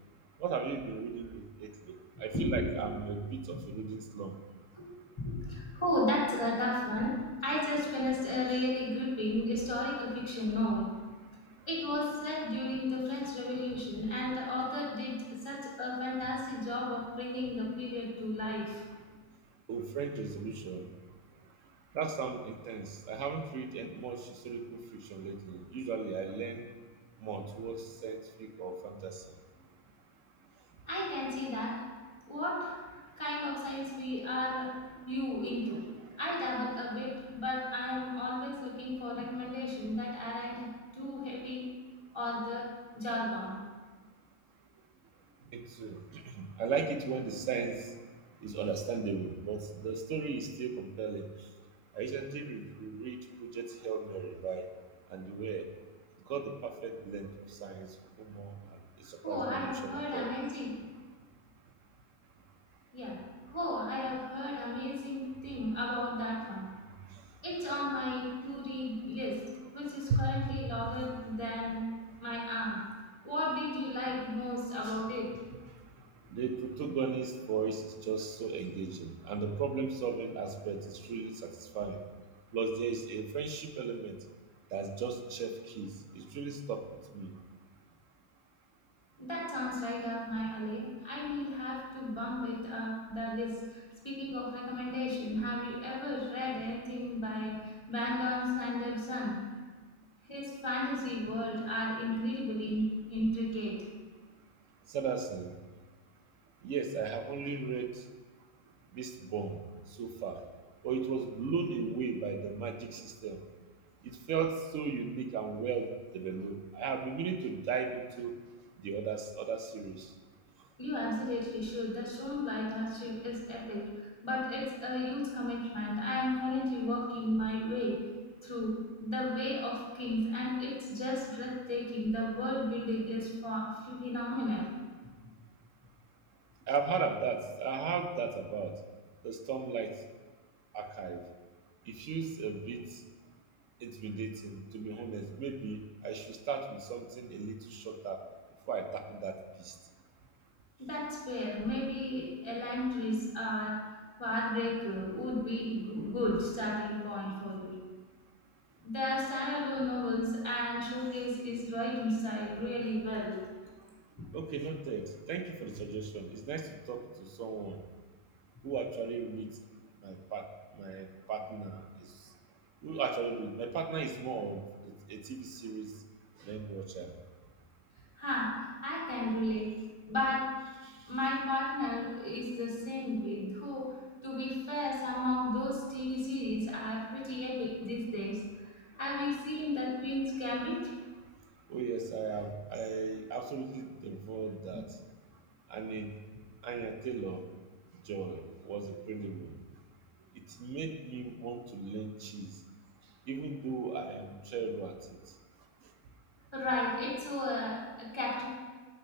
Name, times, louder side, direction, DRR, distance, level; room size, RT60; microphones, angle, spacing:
voice 1, 0.4-4.4 13.2-13.3 19.7-20.9 21.9-24.8 25.1-26.6 27.2-29.2 35.7-35.8 45.5-47.8 48.4-51.3 51.9-54.7 55.1-55.6 56.3-57.9 58.2-58.5 59.1-60.3 70.1-70.9 74.8-75.0 76.3-82.0 82.5-84.1 84.7-86.8 87.1-87.3 104.9-105.5 106.6-107.9 108.9-109.6 110.0-110.4 110.8-113.4 114.0-115.9 116.1-118.3 118.8-120.1 136.7-138.7 139.2-139.9 140.7-141.2 141.9-142.8 143.8-148.2 148.7-149.4 149.6-149.7 164.3-167.0 167.4-167.8 168.6-169.5 170.0-170.4 170.8-171.8 172.8-174.6 175.1-175.9 176.4-177.1 191.7-194.8 195.7-196.1 196.6-197.4 198.1-199.5 200.6-202.5 203.3-204.9, right 5 dB, 85° right, 7 dB, 1.1 m, -36 dB
voice 2, 2.1-2.8 3.5-3.6 5.2-7.1 7.4-10.9 11.7-18.8 30.9-31.8 32.2-34.7 35.1-35.8 36.2-40.7 40.9-41.6 42.1-42.7 42.9-43.5 59.2-60.8 62.9-63.2 63.5-66.6 67.4-69.4 69.7-71.8 72.2-72.8 73.2-75.3 89.2-99.4 100.3-103.7 120.8-128.0 128.4-128.7 129.0-134.7 150.8-153.8 154.2-157.7 158.8-163.4 178.2-179.7 180.0-180.5 181.1-183.9 184.2-188.4 188.7-190.9 206.5-208.5, left 1 dB, 20° left, -5 dB, 2.4 m, -34 dB
6.4 x 4.7 x 6.5 m, 1.4 s
omnidirectional pair, 1.3 m